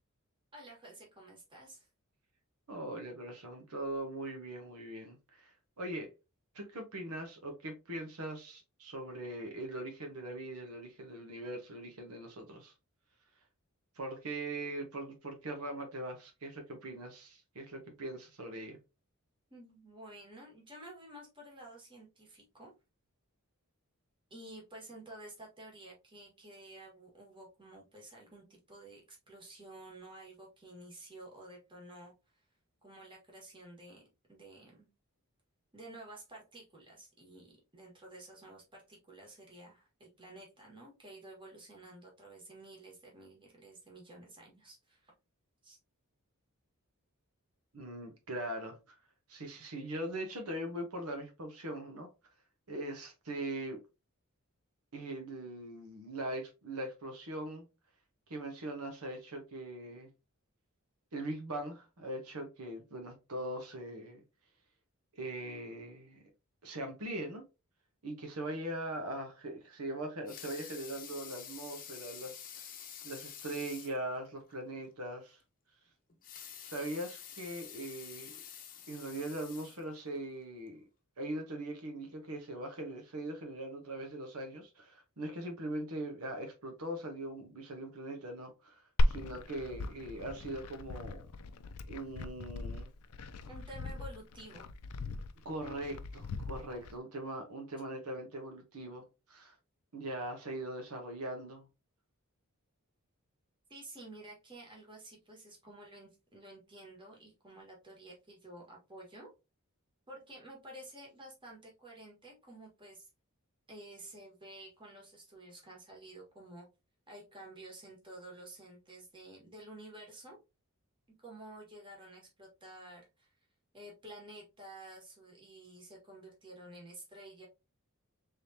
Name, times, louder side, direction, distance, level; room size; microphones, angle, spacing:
voice 1, 0.5-1.9 19.5-22.7 24.3-32.1 32.8-34.0 34.3-34.9 35.7-45.1 45.6-45.8 93.5-94.7 103.7-109.3 110.1-113.1 113.7-116.6 117.1-120.4 121.2-123.3 123.7-127.4, right 1 dB, 20° right, 1.6 m, -51 dB
voice 2, 2.7-6.1 6.5-12.7 14.0-18.8 47.7-48.9 49.3-52.1 52.7-53.8 54.9-57.6 58.3-60.1 61.1-64.2 65.1-66.2 66.6-67.4 68.0-72.4 73.0-75.4 76.6-78.4 78.9-80.8 81.2-91.3 91.9-92.9 95.4-99.6 99.9-101.7, right 1 dB, 80° right, 1.1 m, -41 dB
Water tap faucet / Sink (filling or washing) / Liquid, 70.1-74.0 74.5-74.6 74.9-75.0 76.1-80.2 80.8-80.9, left 8 dB, 40° left, 0.7 m, -48 dB
Glass, 89.0-97.0, left 1 dB, 85° left, 0.5 m, -36 dB
3.8 x 3.4 x 2.8 m
head